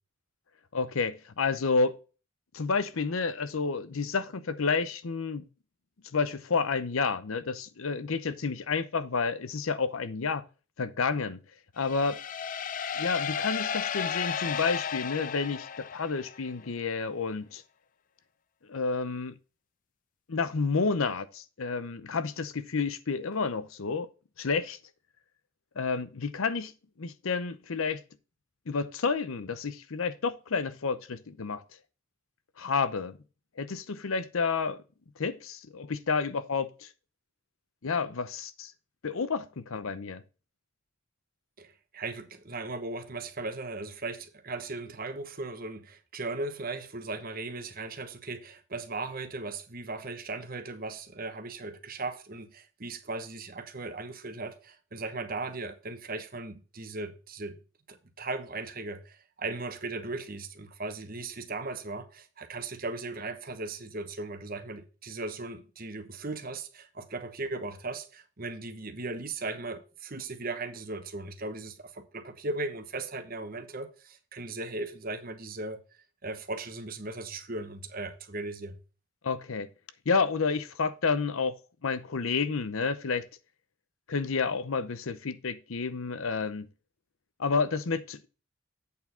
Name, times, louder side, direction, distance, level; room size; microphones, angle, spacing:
voice 1, 0.7-1.9 2.5-5.4 6.1-10.4 10.8-11.4 11.8-12.2 12.9-17.6 18.7-19.3 20.3-24.1 24.4-24.8 25.8-26.7 27.0-28.0 28.7-31.6 32.6-33.2 33.6-34.8 35.2-36.9 37.8-38.7 39.0-40.2 79.2-79.7 80.1-81.6 81.8-83.3 84.1-86.7 87.4-88.2, left 4 dB, 75° left, 0.7 m, -30 dB
hi string fx, 11.8-16.5, left 7 dB, 40° left, 0.4 m, -34 dB
voice 2, 41.6-57.6 57.9-75.8 76.2-78.8, right 3 dB, 45° right, 1.1 m, -37 dB
8.4 x 4.6 x 5.5 m
head